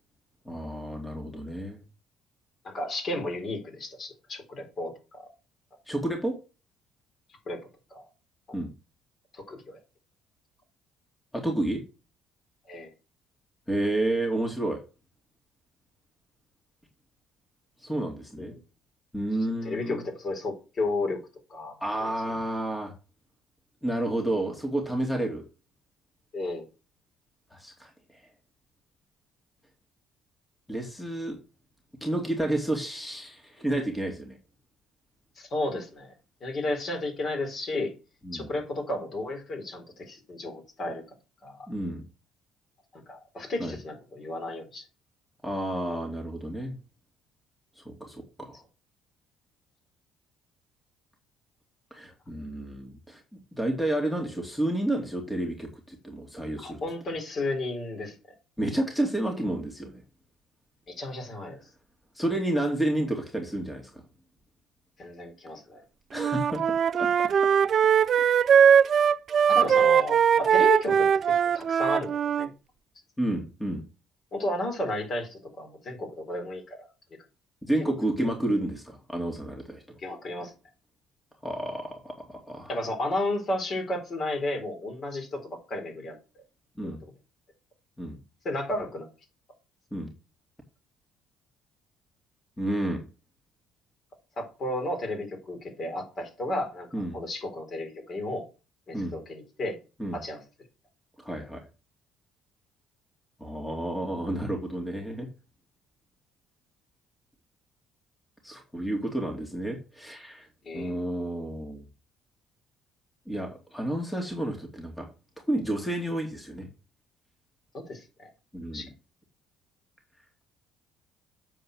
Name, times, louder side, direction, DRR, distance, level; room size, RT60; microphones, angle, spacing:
voice 1, 0.5-1.8 5.9-6.4 8.5-8.7 11.3-11.8 13.7-14.8 17.8-18.5 19.1-20.0 21.8-22.9 23.8-25.5 27.5-28.3 30.7-31.4 32.0-34.4 38.2-38.5 41.7-42.0 43.6-43.7 45.4-46.8 47.8-48.6 51.9-53.2 53.5-56.8 58.6-60.0 62.1-64.0 66.1-67.5 73.2-73.8 77.6-80.0 81.4-82.7 86.8-87.0 88.0-88.2 89.9-90.1 92.6-93.0 96.9-97.2 98.9-99.1 100.0-100.2 101.2-101.7 103.4-105.3 108.4-110.5 110.7-111.9 113.3-115.1 115.5-116.7 118.5-118.9, right 1 dB, 10° left, 2 dB, 2.4 m, -30 dB
voice 2, 2.6-5.3 7.5-7.6 7.9-8.1 9.3-9.8 12.7-12.9 18.4-18.5 19.6-21.2 21.5-21.8 26.3-26.6 35.4-36.1 36.4-37.9 38.3-41.0 41.4-41.6 42.9-44.8 56.6-58.1 60.9-61.6 65.0-65.8 69.5-71.1 71.5-72.5 74.3-76.8 77.8-77.9 80.0-80.5 82.7-86.1 86.8-86.9 88.4-89.1 94.4-96.9 97.1-98.4 98.9-99.8 100.1-100.4 110.6-111.0 117.7-118.3 118.7-118.9, left 1 dB, 50° left, 2 dB, 4.0 m, -33 dB
Wind instrument woodwind instrument, 66.2-72.5, right 8 dB, 50° right, 0.3 m, -21 dB
7.8 x 4.8 x 6.4 m, 0.32 s
supercardioid pair, 65°, 0 cm